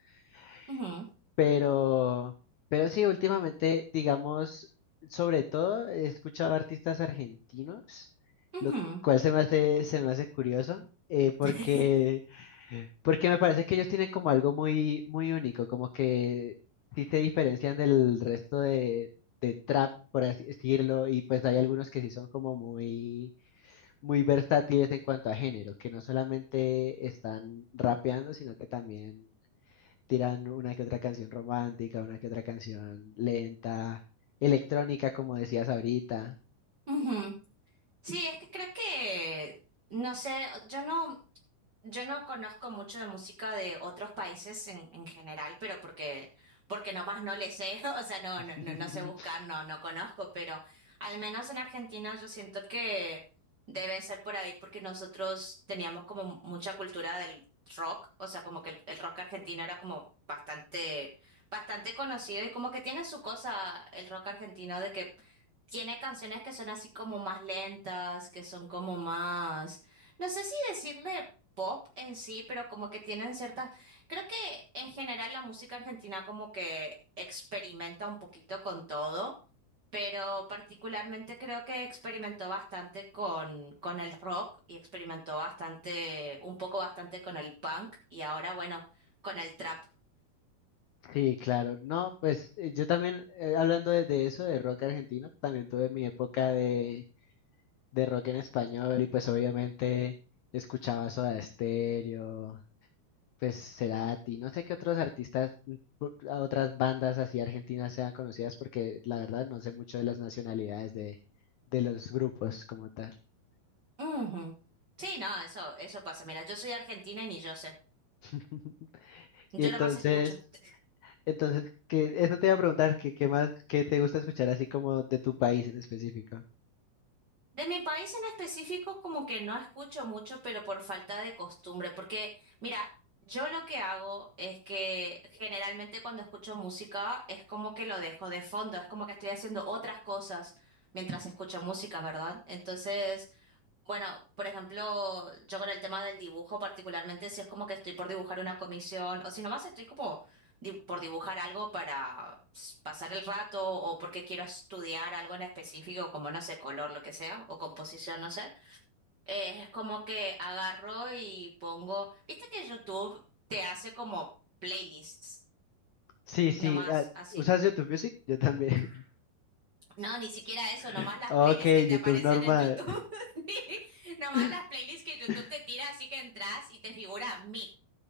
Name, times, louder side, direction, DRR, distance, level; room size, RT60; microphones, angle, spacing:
voice 1, 0.1-0.8 1.4-2.3 2.7-4.7 5.1-8.1 8.6-8.7 9.0-10.8 11.1-16.5 16.9-19.1 19.4-19.9 20.1-23.3 23.6-29.2 30.1-34.0 34.4-36.3 48.7-49.3 91.0-97.0 97.9-100.1 100.5-102.6 103.4-111.2 111.7-113.2 118.2-118.6 119.0-120.3 121.0-126.4 166.3-167.0 167.3-169.0 170.8-173.0 174.3-174.6 175.3-175.5, left 10 dB, 80° left, 9 dB, 1.7 m, -30 dB
voice 2, 0.7-1.1 8.5-9.0 11.4-11.8 36.9-37.4 38.0-39.5 39.9-41.2 41.8-53.2 53.7-57.4 57.7-60.0 60.3-65.3 65.7-71.2 71.6-79.3 79.9-88.8 89.2-89.7 114.0-114.5 115.0-117.7 119.5-120.3 127.5-132.9 133.3-140.5 140.9-143.5 143.8-158.8 159.3-162.2 162.5-163.2 163.5-164.3 164.6-165.4 166.6-167.4 168.8-168.9 170.0-177.7, right 1 dB, 45° right, 1 dB, 1.4 m, -38 dB
13.5 x 6.4 x 5.0 m, 0.35 s
omnidirectional pair, 4.3 m